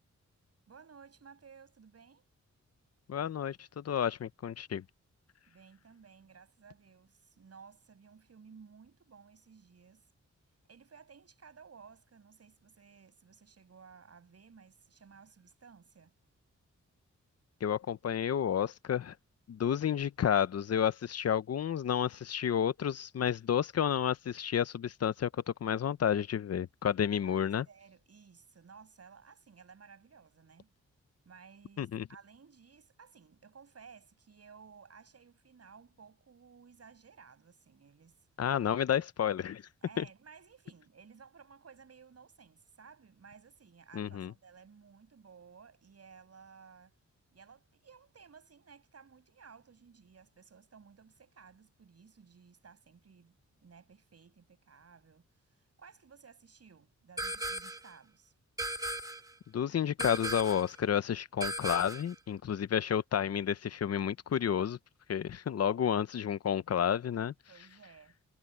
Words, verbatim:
Boa noite, Matheus. Tudo bem? Boa noite, tudo ótimo e contigo. Bem também, graças a Deus. Nossa, vi um filme muito bom esses dias. Ele foi até indicado ao Oscar. Não sei se você se você chegou a, a ver, mas chamava Substância. Eu acompanhei o Oscar dos indicados. Eu assisti alguns, não assisti outros, mas dos que eu não assisti, a Substância é o que eu tô com mais vontade de ver. Com a Demi Moore, né? Sério, isso. Nossa, ela, assim, ela é maravilhosa, né? Mas além disso, assim, eu confesso que eu achei o final um pouco exagerado, assim. Eles Ah, não me dá spoiler. É, mas enfim, eles vão pra uma coisa meio nonsense, sabe? Mas assim, a atuação Uhum. dela é muito boa e ela e ela e é um tema assim, né, que tá muito em alta hoje em dia. As pessoas estão muito obcecadas por isso de estar sempre, né, perfeita, impecável. Quais que você assistiu das, dos indicados? Dos indicados ao Oscar, eu assisti Conclave. Inclusive, achei o timing desse filme muito curioso, porque logo antes de um conclave, né? Pois é.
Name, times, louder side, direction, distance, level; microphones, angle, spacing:
voice 1, 0.7-2.3 5.5-10.0 10.7-16.1 27.1-30.7 31.2-38.2 39.8-46.9 47.3-58.3 67.5-68.1, right 6 dB, 55° right, 6.7 m, -57 dB
voice 2, 3.1-4.8 17.6-19.1 19.5-27.7 31.8-32.1 38.4-39.6 40.0-40.1 43.9-44.3 59.5-64.8 65.1-67.3, left 9 dB, 55° left, 0.7 m, -31 dB
sound 1, 57.2-57.9 58.6-59.3 60.0-60.7 61.4-62.1, right 1 dB, 10° right, 2.1 m, -37 dB
wide cardioid pair, 130°, 29 cm